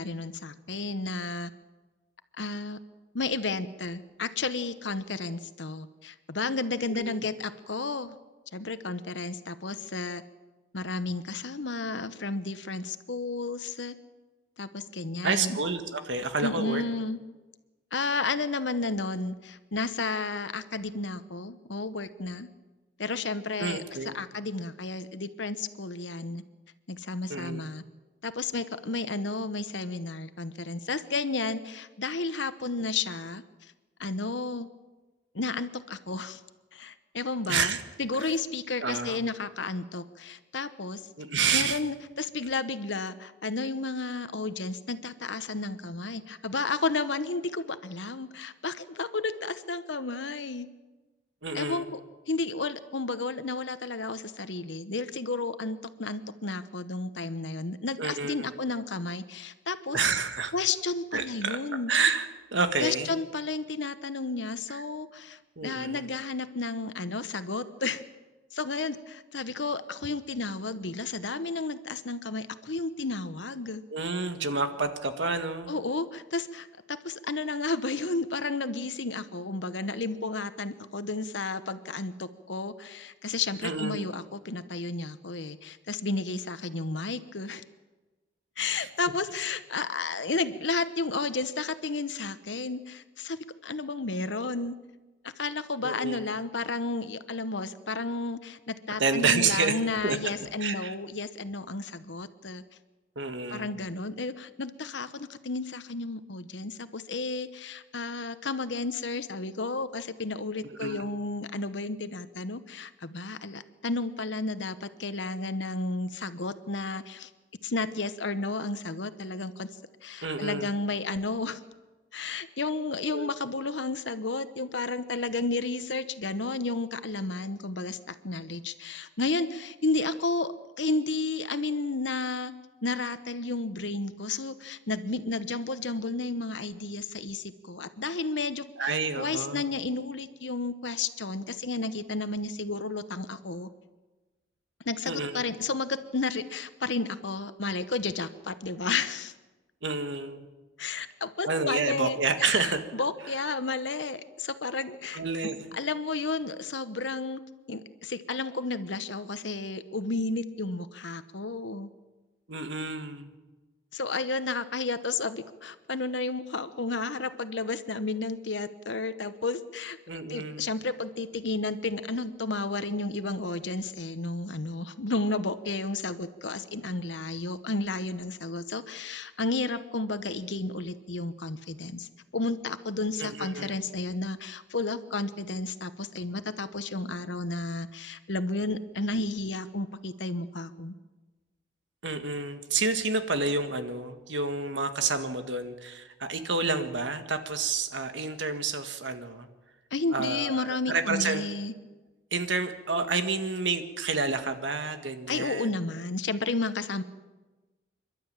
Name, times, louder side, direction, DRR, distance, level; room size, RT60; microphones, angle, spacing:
voice 1, 0.0-1.5 2.4-2.8 3.1-8.1 8.5-10.2 10.7-13.9 14.6-15.6 16.4-17.2 17.9-22.5 23.0-26.4 26.9-27.8 28.2-33.4 34.0-34.7 35.3-36.4 36.7-41.0 41.5-50.7 51.5-52.0 52.3-60.0 60.5-61.9 62.8-68.0 68.5-73.8 75.7-87.6 88.6-94.8 95.4-102.6 103.5-117.3 117.6-119.7 120.0-121.6 122.1-132.5 132.8-143.7 144.8-149.3 150.8-155.2 155.7-157.4 157.7-161.9 163.9-182.1 182.3-190.9 199.9-201.7 205.3-207.0, left 3 dB, 85° left, 12 dB, 1.0 m, -32 dB
voice 2, 6.9-7.2 15.2-16.8 23.6-24.2 27.3-27.7 37.5-37.8 38.2-38.3 38.8-39.2 41.2-41.8 51.4-51.9 58.0-58.5 59.9-60.5 61.1-61.6 61.9-63.1 64.7-64.8 65.6-66.0 73.9-75.7 83.6-84.1 88.6-88.8 95.8-96.3 99.0-100.2 100.6-100.9 103.2-103.7 110.8-111.0 120.2-120.8 123.1-123.3 138.8-139.6 145.1-145.5 149.8-150.5 151.4-152.8 155.1-155.7 162.5-163.3 170.1-170.7 183.2-183.7 192.0-199.5 200.1-201.4 202.3-205.7, right 4 dB, 90° right, 8 dB, 1.8 m, -29 dB
27.5 x 12.0 x 8.9 m, 1.2 s
head